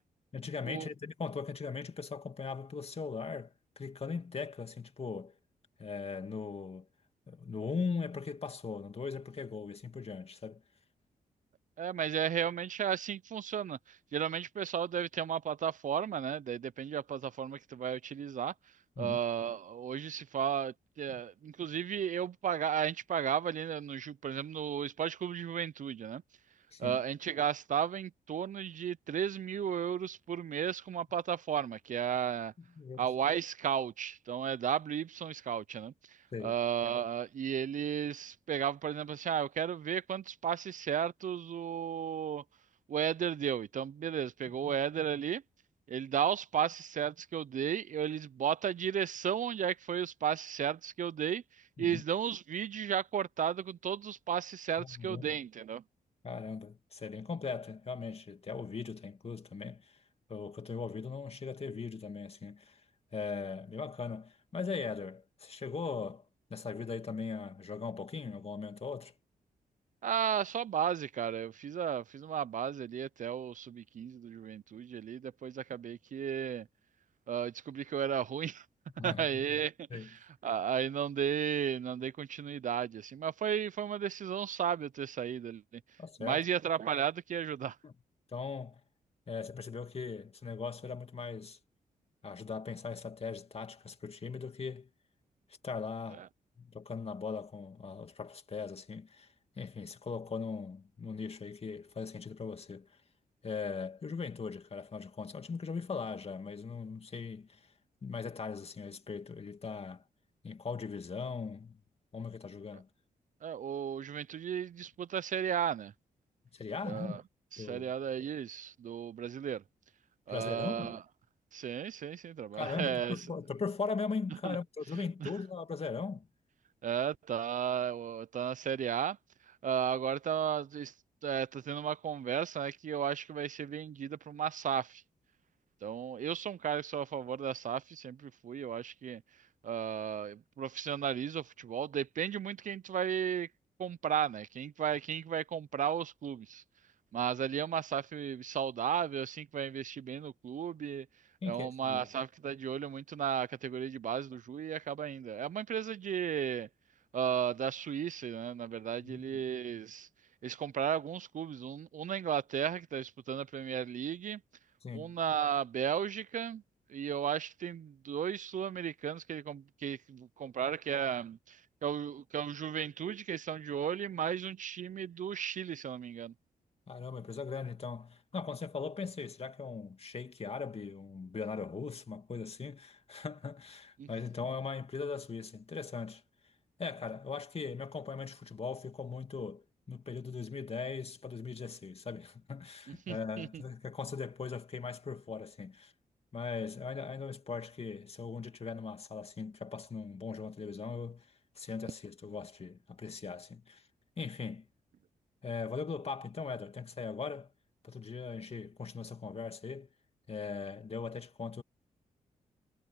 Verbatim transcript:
Antigamente, ele Hum, até me contou que antigamente o pessoal acompanhava pelo celular, clicando em tecla, assim, tipo, é, no, no um é porque passou, no dois é porque é gol, e assim por diante, sabe? É, mas é realmente assim que funciona. Geralmente o pessoal deve ter uma plataforma, né? Daí depende da plataforma que tu vai utilizar. Uhum. Ah, hoje se fala, é, inclusive eu paga, a gente pagava ali né, no, Ju- por exemplo, no Esporte Clube de Juventude, né? Ah, Sim. a gente gastava em torno de três mil euros por mês com uma plataforma, que é a, a Y Scout. Então é W Y Scout, né? Sei. Ah, e eles pegavam, por exemplo, assim, ah, eu quero ver quantos passes certos o, o Éder deu. Então, beleza, pegou o Éder ali, ele dá os passes certos que eu dei, eles botam a direção onde é que foi os passes certos que eu dei, e Uhum. eles dão os vídeos já cortados com todos os passes certos que eu Uhum. dei, entendeu? Caramba, isso é bem completo, realmente. Até o vídeo tá incluso também. O que eu tô envolvido não chega a ter vídeo também, assim. É bem bacana. Mas aí, Éder, você chegou nessa vida aí também a jogar um pouquinho, em algum momento ou outro? Ah, só base, cara. Eu fiz, a, fiz uma base ali até o sub quinze do Juventude ali, depois acabei que ah, descobri que eu era ruim, aí, Sei. a- aí não dei, não dei continuidade, assim, mas foi, foi uma decisão sábia ter saído ali. Tá Mais certo. ia atrapalhar do que ia ajudar. Então, é, você percebeu que esse negócio era muito mais ajudar a pensar em estratégias táticas para o time do que estar lá É. tocando na bola com ah, os próprios pés, assim. Enfim, se colocou num, num nicho aí que faz sentido para você. É, e o Juventude, cara, afinal de contas, é um time que eu já ouvi falar já, mas não, não sei mais detalhes assim a respeito. Ele tá em qual divisão? Como é que ele tá jogando? É, o Juventude disputa a Série A, né? Série A, Ah, não? Série Do A daí, isso, do brasileiro. Brasileirão? Ah, sim, sim, sim, trabalho. Caramba, eu tô É, por, fo- tô por fora mesmo, hein? Caramba, tô Juventude no Brasileirão. É, tá, o- tá na Série A. Ah, agora tá, es- é, tá tendo uma conversa, né, que eu acho que vai ser vendida para uma SAF. Então, eu sou um cara que sou a favor da SAF, sempre fui. Eu acho que ah, profissionaliza o futebol. Depende muito quem tu vai comprar, né? Quem que vai, quem que vai comprar os clubes. Mas ali é uma SAF saudável, assim, que vai investir bem no clube. Quem É que é uma esse? SAF que está de olho muito na categoria de base do Ju e acaba ainda. É uma empresa de ah, da Suíça, né? Na verdade, eles eles compraram alguns clubes, um, um na Inglaterra que está disputando a Premier League, um Sim. na Bélgica e eu acho que tem dois sul-americanos que, ele, com- que compraram, que é, que é o, que é o Juventude, que eles estão de olho, e mais um time do Chile, se eu não me engano. Caramba, empresa grande, então. Não, quando você falou, eu pensei, será que é um sheik árabe, um bilionário russo, uma coisa assim? Mas então é uma empresa da Suíça. Interessante. É, cara, eu acho que meu acompanhamento de futebol ficou muito no período dois mil e dez para dois mil e dezesseis, sabe? É, tudo que aconteceu depois eu fiquei mais por fora, assim. Mas ainda, ainda é um esporte que, se eu algum dia estiver numa sala assim, estiver passando um bom jogo na televisão, eu sento e assisto. Eu gosto de apreciar, assim. Enfim. É, valeu pelo papo então, Éder. Tenho que sair agora. Outro dia a gente continua essa conversa aí. É, daí eu até te conto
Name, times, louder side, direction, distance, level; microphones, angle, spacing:
voice 1, 0.3-5.3 5.8-6.9 7.3-10.6 19.0-19.2 21.1-21.2 26.7-27.0 32.8-33.1 36.3-36.6 44.6-44.7 51.8-52.0 54.8-55.4 56.2-60.0 60.3-62.8 63.1-66.2 66.5-69.1 79.0-79.6 79.9-80.1 86.0-86.4 87.8-87.9 88.3-88.8 89.3-91.6 92.2-94.9 95.6-96.3 96.6-102.9 103.4-107.7 108.0-110.0 110.4-111.8 112.1-112.9 116.5-117.2 117.6-117.9 120.3-121.0 122.5-126.3 151.4-152.1 159.0-159.4 164.8-165.1 176.9-186.2 186.8-195.9 196.3-201.3 201.6-203.9 204.2-204.7 205.4-207.5 207.8-209.9 210.3-211.6, left 5 dB, 40° left, 2.5 m, -40 dB
voice 2, 11.8-13.8 14.1-18.5 19.0-26.2 26.8-32.5 33.0-35.9 36.4-42.4 42.9-45.4 45.9-51.4 51.8-55.8 70.0-76.7 77.3-78.6 79.0-79.7 80.4-85.6 86.2-87.7 113.4-115.9 116.8-117.2 117.6-119.6 120.3-121.0 121.5-123.2 124.4-124.6 125.2-125.3 126.8-129.2 129.6-130.9 131.2-135.0 135.8-139.2 139.6-143.5 143.8-146.6 147.1-151.1 151.4-156.7 157.1-160.1 160.4-164.4 164.9-166.6 166.9-171.6 171.8-176.3 184.0-184.1 192.9-193.5, right 8 dB, 55° right, 0.6 m, -34 dB
cardioid pair, 90°, 15 cm